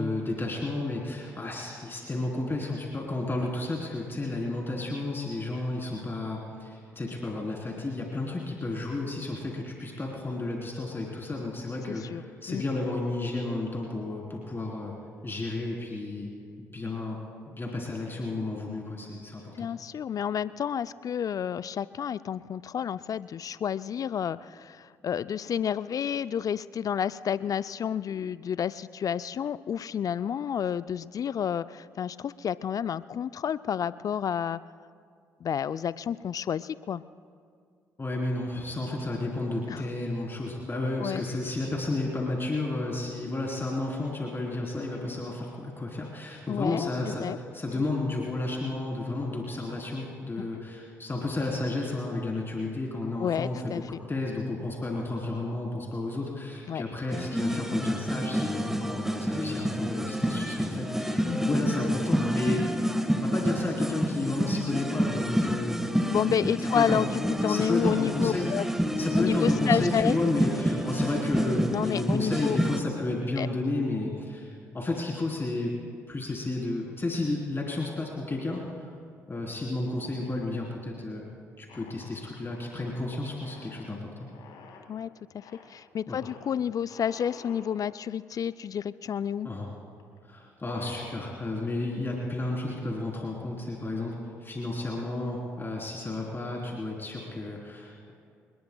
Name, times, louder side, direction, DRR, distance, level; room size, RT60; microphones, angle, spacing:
voice 1, 0.0-14.9 15.2-16.3 16.6-19.7 38.0-53.8 54.1-62.7 63.2-65.8 66.7-67.0 67.5-68.5 69.0-75.8 76.1-78.9 79.3-81.2 81.6-84.1 86.1-86.2 89.4-89.7 90.3-98.1, left 2 dB, 25° left, -2 dB, 3.7 m, -32 dB
voice 2, 11.9-12.2 12.5-12.6 19.5-34.6 35.4-37.0 39.7-39.9 41.0-41.2 46.5-47.4 47.7-47.8 50.4-50.6 53.2-53.8 56.7-56.8 61.3-61.5 66.1-68.7 69.2-70.5 71.7-72.6 73.4-73.5 84.9-85.1 85.3-89.5, left 8 dB, 45° left, 16 dB, 0.4 m, -30 dB
sound 1, 57.1-72.8, equal, 5° right, 1.5 m, -28 dB
sound 2, 81.7-83.0 83.4-84.9 85.4-85.7 86.2-86.4 86.9-87.7 88.3-88.4 88.6-89.4 90.0-90.2 90.5-91.2, left 5 dB, 65° left, 3.2 m, -49 dB
28.0 x 20.5 x 2.3 m, 2.2 s
figure-of-eight pair, 45°, 8 cm